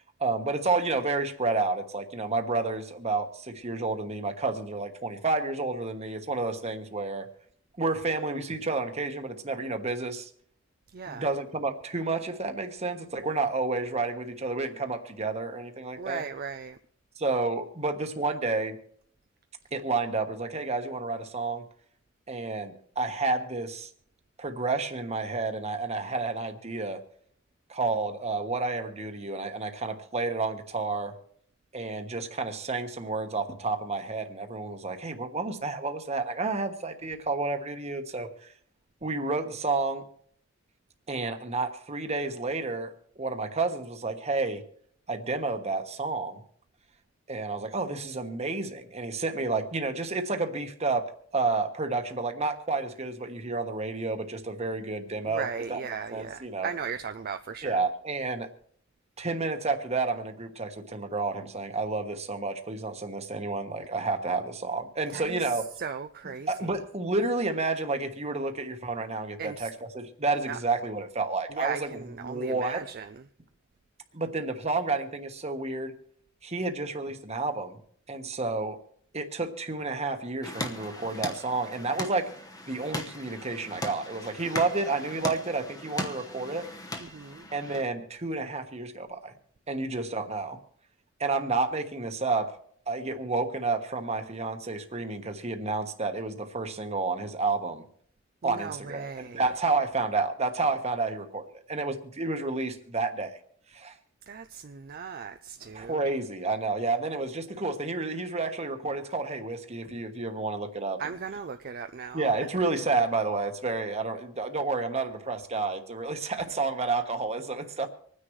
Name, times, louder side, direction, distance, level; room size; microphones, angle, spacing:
voice 1, 0.2-7.3 7.8-10.3 11.1-16.2 17.2-18.8 19.7-21.6 22.3-23.9 24.4-27.0 27.7-31.1 31.7-38.5 39.0-40.0 41.1-44.6 45.1-46.4 47.3-55.8 56.1-56.7 57.6-58.5 59.2-65.6 66.5-71.9 72.2-72.8 74.1-75.9 76.4-77.8 78.1-78.8 79.1-82.3 82.7-86.6 87.5-89.3 89.7-90.6 91.2-92.6 92.9-97.8 98.4-103.4 103.7-104.0 105.7-111.0 112.1-117.9, right 3 dB, 35° right, 1.2 m, -30 dB
voice 2, 10.9-11.3 16.0-16.8 55.2-57.8 65.1-66.8 69.4-69.7 70.3-70.6 71.5-73.2 87.0-87.5 98.4-99.5 104.3-106.0 111.0-112.3, right 6 dB, 50° right, 0.4 m, -37 dB
sound 1, 80.4-87.8, left 1 dB, 20° left, 1.0 m, -38 dB
25.5 x 9.8 x 3.2 m
head